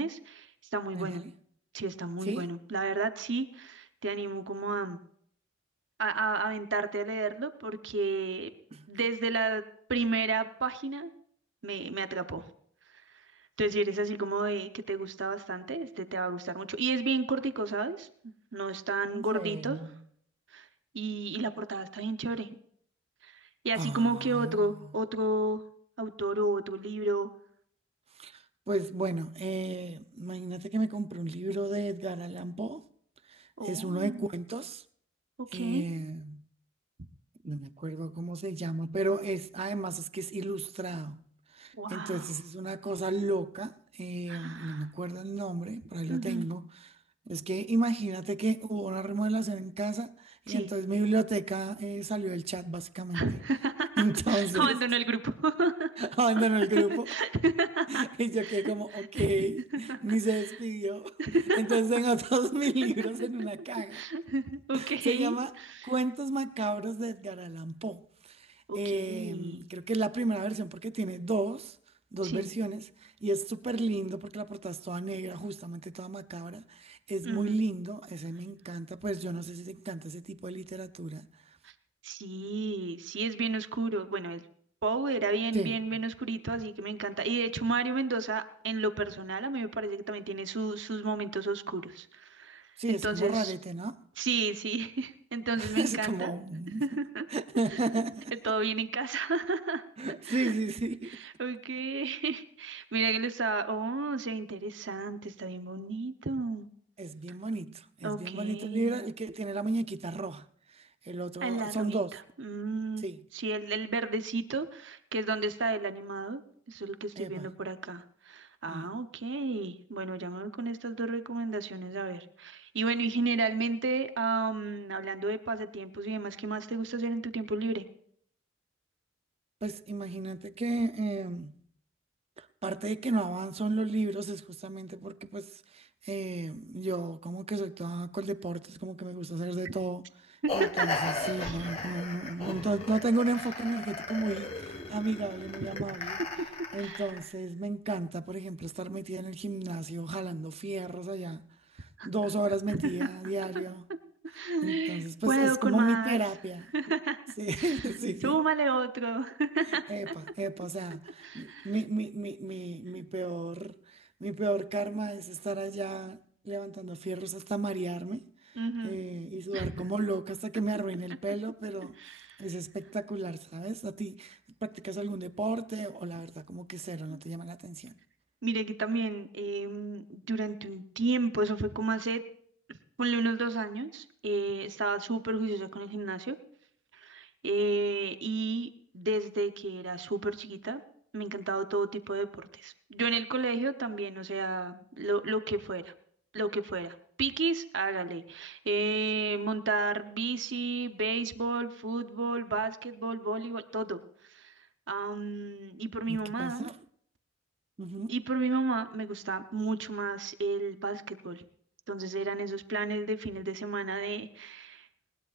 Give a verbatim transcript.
está muy bueno. Ujú. Sí, está muy bueno. ¿Sí? La verdad, sí, te animo como a, a, a aventarte a leerlo porque desde la primera página me, me atrapó. Entonces, si eres así como de que te gusta bastante, este te va a gustar mucho. Y es bien cortico, ¿sabes? No es tan gordito Bueno. y, y la portada está bien chévere. Y así como que otro, Ah. otro autor o otro libro. Pues bueno, eh, imagínate que me compré un libro de Edgar Allan Poe. Es uno de Oh, cuentos. ok. eh, no me acuerdo cómo se llama, pero es, además es que es ilustrado. Entonces Wow. es una cosa loca. eh, no me acuerdo el nombre, por ahí lo Ujú. tengo. Es que imagínate que hubo una remodelación en casa y entonces Sí. mi biblioteca eh, salió del chat básicamente. Entonces, Abandonó el grupo. abandonó el grupo. Y yo quedé como, ok, ni se despidió. Entonces tengo todos mis libros en una caja. Ok. Se llama Cuentos Macabros de Edgar Allan Poe. Ok. Eh, creo que es la primera versión porque tiene dos, dos Sí. versiones y es súper lindo porque la portada es toda negra, justamente toda macabra. Es muy Ujú. lindo, ese me encanta. Pues yo no sé si te encanta ese tipo de literatura. Sí, sí es bien oscuro. Bueno, el Poe era bien, bien, Sí, bien oscurito, así que me encanta. Y de hecho, Mario Mendoza, en lo personal, a mí me parece que también tiene su- sus momentos oscuros. sí, es como rarete, Entonces, ¿no? sí, sí. Entonces me Es encanta. como... Todo bien en casa. Sí, sí, sí. Ok. Mira que lo está. Oh, se ve interesante, está bien bonito. Es bien bonito, es Ok. bien bonito el libro y que tiene la muñequita roja. El A otro, la son dos, rojita. Mm, sí, sí, el, el verdecito, que es donde está el animado. Eso es el que estoy epa. viendo por acá. Ah, Mm. ok. Bueno, ya me voy con estas dos recomendaciones a ver. Y bueno, y generalmente, am, hablando de pasatiempos y demás, ¿qué más te gusta hacer en tu tiempo libre? Pues imagínate que em, parte de que no avanzo en los libros es justamente porque pues eh, yo como que soy toda con deportes, como que me gusta hacer de todo. Entonces sí, no, no, no, no, no- no tengo un enfoque energético muy amigable, muy amable. Entonces me encanta, por ejemplo, estar metida en el gimnasio, jalando fierros allá, dos horas metida diario. Entonces pues es Puedo con como mi más. terapia. Sí, sí, sí. Súmale otro. Epa, epa, o sea, mi, mi, mi, mi, mi peor, mi peor karma es estar allá levantando fierros hasta marearme Ujú. eh, y sudar como loca hasta que me arruine el pelo, pero es espectacular, ¿sabes? ¿A ti practicas algún deporte o la verdad como que cero, no te llama la atención? Mire que también em, durante un tiempo, eso fue como hace, ponle unos dos años, eh, estaba súper juiciosa con el gimnasio eh, y desde que era súper chiquita me encantaba todo tipo de deportes. Yo en el colegio también, o sea, lo, lo que fuera, lo que fuera. Piquis, hágale. Eh, montar bici, béisbol, fútbol, básquetbol, voleibol, todo. Am, y por mi ¿Qué mamá. pasa? Y Ujú. por mi mamá me gusta mucho más el básquetbol. Entonces eran esos planes de fines de semana de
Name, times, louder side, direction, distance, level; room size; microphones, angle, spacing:
voice 1, 0.0-1.2 1.7-5.0 6.0-8.5 8.9-9.6 9.9-11.1 11.6-12.4 13.6-19.8 20.5-20.7 20.9-22.5 23.2-23.3 23.6-25.6 26.0-27.3 33.6-34.3 35.5-35.8 41.7-42.3 44.3-44.9 46.1-46.5 50.5-50.7 53.1-56.1 56.4-56.5 56.9-58.1 58.4-58.6 58.9-59.5 59.9-60.0 61.2-61.8 63.0-63.1 63.4-63.5 63.9-65.4 65.6-65.9 68.7-69.6 72.2-72.5 77.2-77.6 81.6-81.7 82.0-84.4 84.8-93.5 94.2-96.3 96.8-97.3 97.7-97.8 98.4-99.8 100.2-100.5 101.0-106.7 108.0-109.0 111.4-113.0 113.3-127.8 139.6-139.7 140.4-140.9 141.4-141.7 146.8-147.1 152.0-152.1 152.7-153.1 154.2-156.2 156.7-157.2 157.6-157.9 158.2-160.1 161.2-161.7 168.6-169.0 169.5-169.7 172.0-172.4 177.1-177.2 178.4-182.2 183.0-186.4 187.0-188.7 188.9-190.8 191.1-195.9 196.3-204.0 204.3-204.5 204.9-206.7 208.1-211.4 211.9-214.9, right 3 dB, 75° right, 0.9 m, -32 dB
voice 2, 0.9-1.3 2.3-2.5 8.8-8.9 19.1-20.0 23.8-24.7 28.2-28.4 28.7-32.8 33.3-34.8 35.5-36.4 37.4-41.2 41.5-46.6 47.3-53.3 54.0-54.8 56.0-57.0 57.9-61.2 61.6-64.0 64.7-65.5 65.8-68.0 68.3-68.4 68.8-71.8 72.1-81.3 85.5-85.7 92.8-94.0 95.6-96.8 97.3-98.3 100.0-101.2 107.0-110.4 111.0-112.1 113.0-113.2 117.2-117.5 118.7-118.9 129.6-131.5 132.4-146.2 146.7-151.5 152.0-153.8 154.6-156.7 157.4-158.4 159.9-166.2 166.4-168.3 168.8-171.9 172.4-177.9 206.1-206.7 207.8-208.1, right 2 dB, 35° right, 0.6 m, -33 dB
sound 1, 140.5-147.3, left 3 dB, 35° left, 1.5 m, -36 dB
20.0 x 19.0 x 2.5 m
head